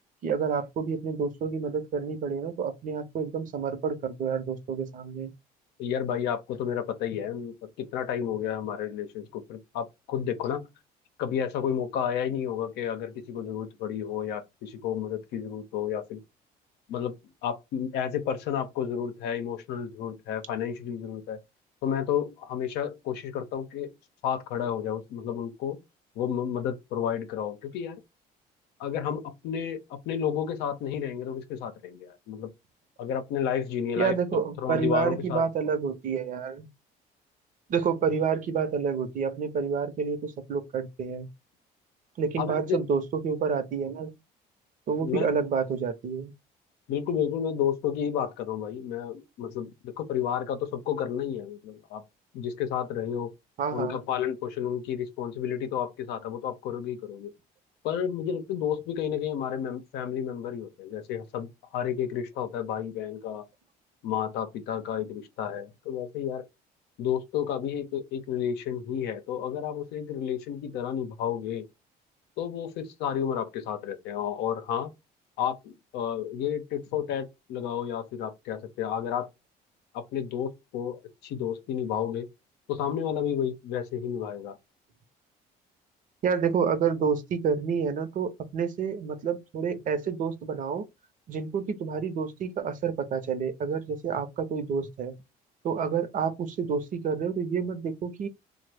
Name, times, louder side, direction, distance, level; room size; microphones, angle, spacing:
voice 1, 0.2-5.3 34.0-36.7 37.7-41.3 42.2-44.1 44.9-46.3 53.6-54.0 86.2-90.8 91.3-95.2 95.6-98.3, right 6 dB, 50° right, 0.6 m, -29 dB
voice 2, 5.8-10.7 11.2-16.2 16.9-17.1 17.4-21.4 21.8-23.9 24.2-25.8 26.2-28.0 28.8-32.5 33.0-34.2 34.6-35.4 42.4-42.8 45.0-45.3 46.9-52.0 52.3-53.3 53.7-57.3 57.8-63.4 64.0-66.4 67.0-71.7 72.4-74.9 75.4-79.3 79.9-82.3 82.7-84.6, left 9 dB, 85° left, 0.7 m, -31 dB
3.0 x 2.0 x 3.3 m
cardioid pair, 110°, 17 cm